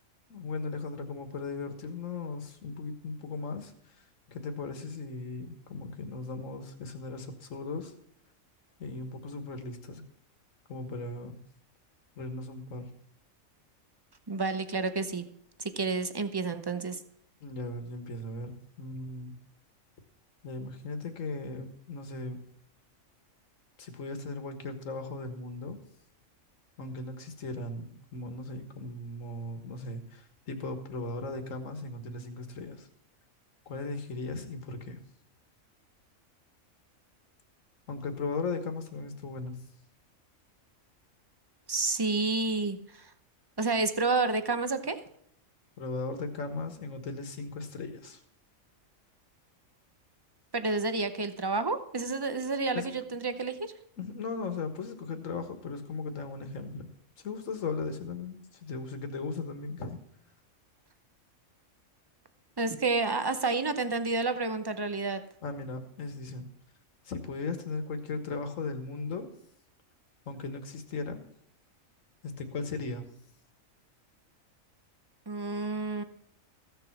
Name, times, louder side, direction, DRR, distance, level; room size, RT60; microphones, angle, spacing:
voice 1, 0.3-7.9 8.8-10.0 10.7-11.4 12.2-12.9 17.4-19.4 20.4-22.4 23.8-25.8 26.8-32.9 33.7-35.0 37.9-39.6 45.8-48.2 52.7-52.9 54.0-60.0 65.4-66.5 67.1-69.3 70.3-71.2 72.2-73.0, left 3 dB, 70° left, 7 dB, 1.8 m, -37 dB
voice 2, 14.3-15.2 15.6-17.0 41.7-43.1 43.6-45.0 50.5-53.6 62.6-65.2 75.3-76.0, right 3 dB, 25° right, 10 dB, 0.6 m, -30 dB
14.5 x 7.1 x 5.8 m, 0.69 s
omnidirectional pair, 1.4 m